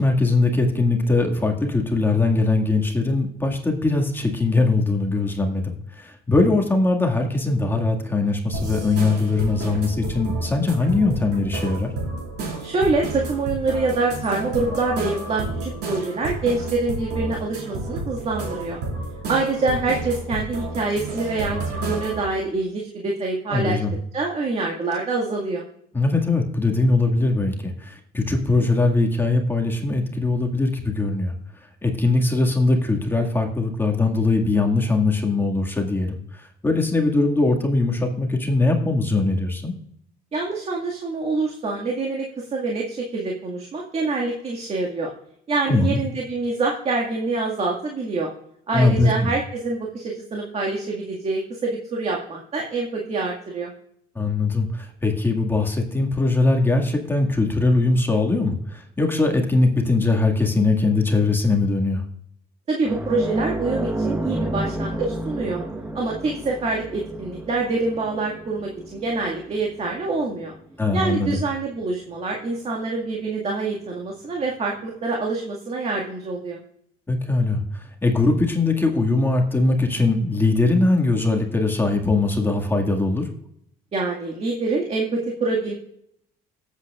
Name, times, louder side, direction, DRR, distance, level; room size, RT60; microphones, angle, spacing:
voice 1, 0.0-11.9 23.5-23.9 25.9-31.3 31.8-39.7 45.7-46.0 48.7-49.1 54.2-62.0 70.8-71.4 77.1-83.3, left 3 dB, 15° left, 2 dB, 1.9 m, -21 dB
sound 1, 8.5-22.3, right 2 dB, 85° right, 4.5 m, -31 dB
voice 2, 12.6-18.8 19.3-23.8 24.1-25.6 40.3-42.2 42.5-45.1 45.5-48.3 48.7-53.7 62.7-65.6 65.9-70.5 70.9-76.6 83.9-85.7, right 3 dB, 40° right, -1 dB, 2.0 m, -26 dB
sound 2, 62.8-71.8 72.1-72.3 74.4-74.5, right 1 dB, 10° right, 1.2 m, -31 dB
18.5 x 8.3 x 2.4 m, 0.70 s
cardioid pair, 110°, 17 cm